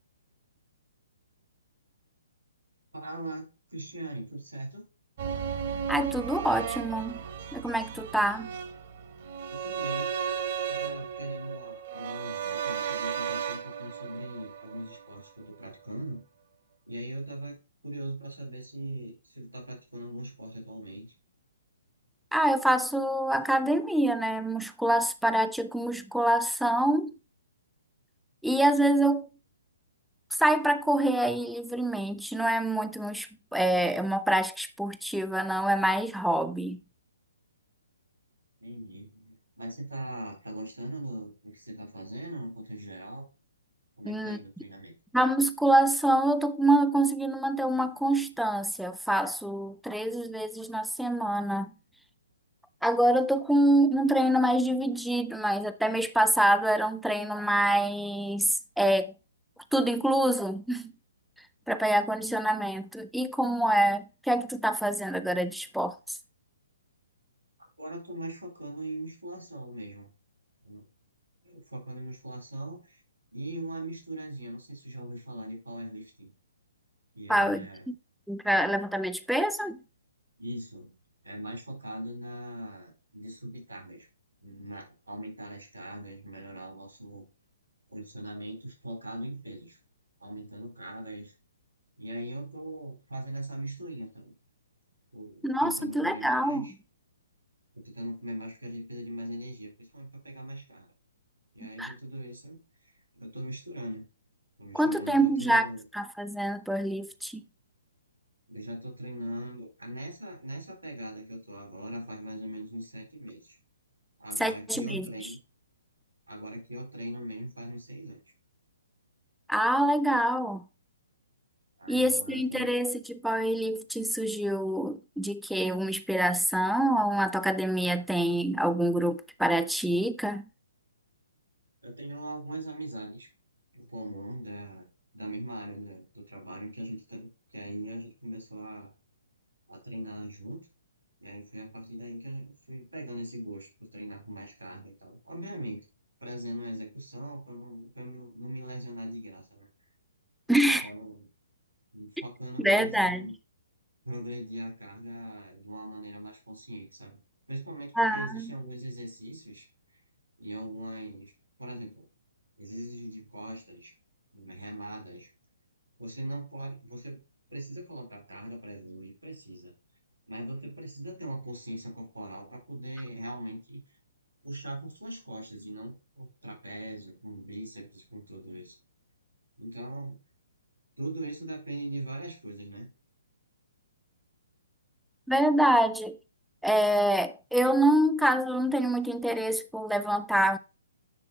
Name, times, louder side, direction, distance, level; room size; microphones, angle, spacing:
voice 1, 2.9-4.8 9.5-10.1 10.7-16.2 16.9-21.1 38.6-43.3 44.0-44.9 62.1-62.3 67.8-70.1 70.6-70.9 71.4-73.0 73.3-76.3 77.1-77.8 80.4-80.9 81.2-84.1 84.4-87.2 87.9-89.8 90.2-91.3 92.0-94.3 95.1-96.7 97.7-100.9 101.5-102.6 103.1-104.1 104.6-105.8 108.5-113.6 114.2-115.4 116.3-118.2 121.8-122.7 131.8-133.3 133.7-134.9 135.1-138.9 139.7-140.6 141.2-145.8 146.2-149.7 150.7-151.3 151.9-153.4 154.0-157.2 157.5-159.7 160.4-161.3 161.6-162.1 162.6-163.9 164.3-165.3 166.0-167.2 167.5-169.7 170.3-173.8 174.4-178.8 179.6-180.2 181.0-182.9, right 1 dB, 85° right, 4.0 m, -40 dB
sound 1, 5.2-15.3 15.6-15.7, right 8 dB, 50° right, 0.8 m, -35 dB
voice 2, 5.9-7.2 7.5-8.5 22.3-27.1 28.4-29.3 30.4-36.8 44.0-44.4 45.1-51.7 52.8-59.1 59.7-60.9 61.7-66.2 77.3-78.0 78.3-79.8 95.4-96.8 101.6-101.9 104.7-105.7 105.9-107.4 114.4-115.1 119.5-120.6 121.9-130.5 150.5-150.9 152.6-153.3 158.0-158.5 185.3-186.2 186.6-190.6, right 1 dB, ahead, 0.4 m, -26 dB
9.8 x 3.7 x 4.2 m
figure-of-eight pair, 125°, 0 cm